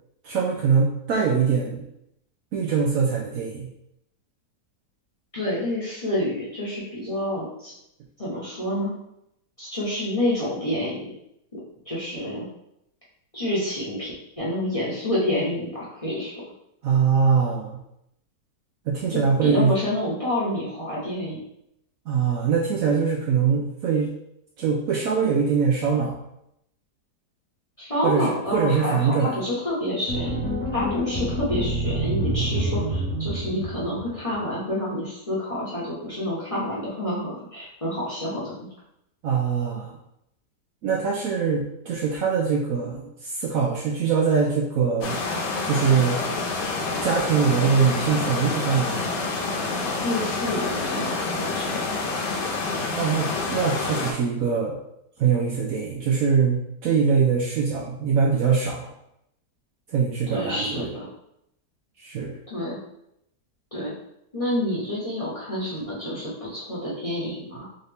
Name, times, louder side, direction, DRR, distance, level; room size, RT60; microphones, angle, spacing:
voice 1, 0.2-1.8 2.5-3.7 16.8-17.8 18.9-19.8 22.1-24.1 24.6-26.2 28.0-29.3 39.2-40.0 40.8-45.2 45.6-46.2 47.0-49.1 53.0-54.8 55.2-58.9 59.9-60.9 62.0-62.4, right 6 dB, 70° right, -2 dB, 0.9 m, -23 dB
voice 2, 5.3-7.7 8.2-8.9 9.6-11.1 11.5-11.6 11.9-12.5 13.3-16.4 19.1-21.4 27.8-30.5 30.7-38.6 50.0-51.8 60.3-61.1 62.5-62.8 63.7-63.9 64.3-67.7, left 1 dB, 25° left, -8 dB, 0.8 m, -28 dB
sound 1, 30.1-34.3, right 1 dB, 45° right, 1.7 m, -27 dB
sound 2, 45.0-54.1, left 3 dB, 85° left, 1.3 m, -28 dB
4.0 x 2.7 x 3.3 m, 0.78 s
omnidirectional pair, 1.8 m